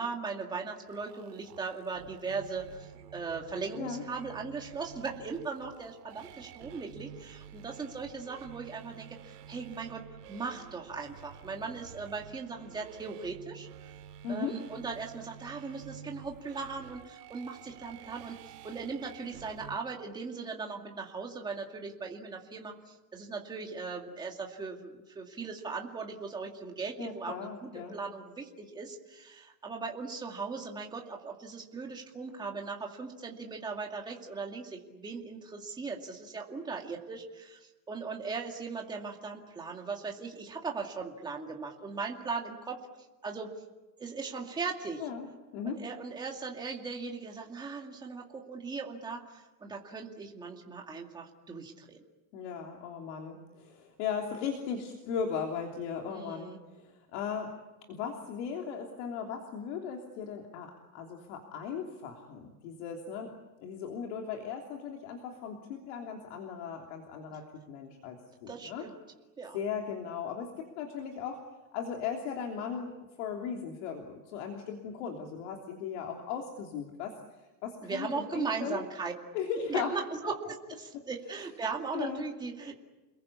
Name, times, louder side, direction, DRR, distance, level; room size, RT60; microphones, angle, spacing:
voice 1, 0.0-13.7 14.3-18.4 18.6-42.8 43.2-43.5 44.0-45.0 45.6-52.0 56.1-56.6 67.3-67.4 68.5-68.9 69.4-69.6 77.8-79.1 79.7-82.7, right 4 dB, 10° right, 1 dB, 2.3 m, -38 dB
sound 1, 0.9-19.8, right 9 dB, 90° right, 2.2 m, -50 dB
voice 2, 14.2-14.6 27.0-28.0 45.0-45.3 45.5-45.8 52.3-57.6 57.9-63.3 63.6-68.9 69.5-71.4 71.7-72.9 73.2-77.1 77.6-78.8 79.3-79.9 81.9-82.2, left 7 dB, 50° left, 2 dB, 3.3 m, -37 dB
30.0 x 21.5 x 8.5 m, 1.1 s
supercardioid pair, 180°, 47 cm